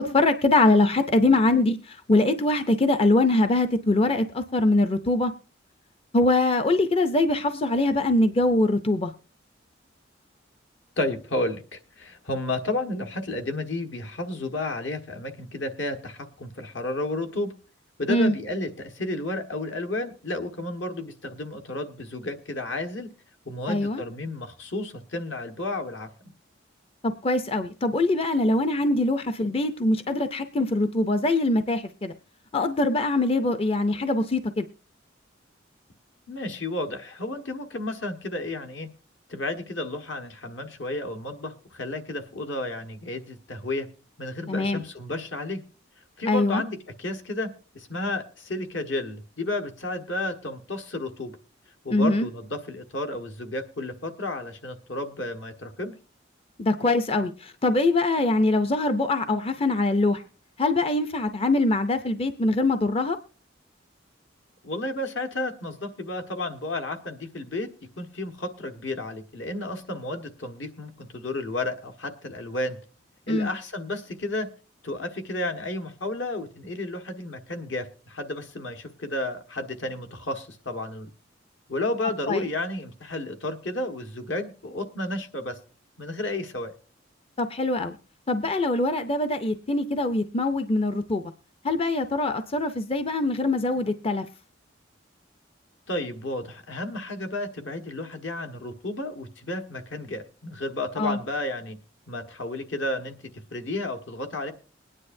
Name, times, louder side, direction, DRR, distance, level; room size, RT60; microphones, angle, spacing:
voice 1, 0.0-5.3 6.1-9.1 18.1-18.3 23.7-24.0 27.0-32.1 32.5-34.7 44.5-44.8 46.3-46.6 51.9-52.3 56.6-60.2 60.6-63.2 73.3-73.5 82.3-82.4 87.4-88.0 88.3-91.3 91.6-94.3 101.0-101.2, left 2 dB, 30° left, 10 dB, 0.5 m, -23 dB
voice 2, 11.0-17.5 18.0-23.1 23.4-26.1 36.3-38.9 39.3-43.9 44.2-45.6 46.2-51.3 51.8-55.9 64.6-67.7 68.0-72.8 73.3-74.5 74.8-81.1 81.7-85.6 86.0-86.7 95.9-101.8 102.1-104.5, left 2 dB, 75° left, 6 dB, 1.5 m, -32 dB
21.5 x 9.8 x 2.6 m, 0.36 s
head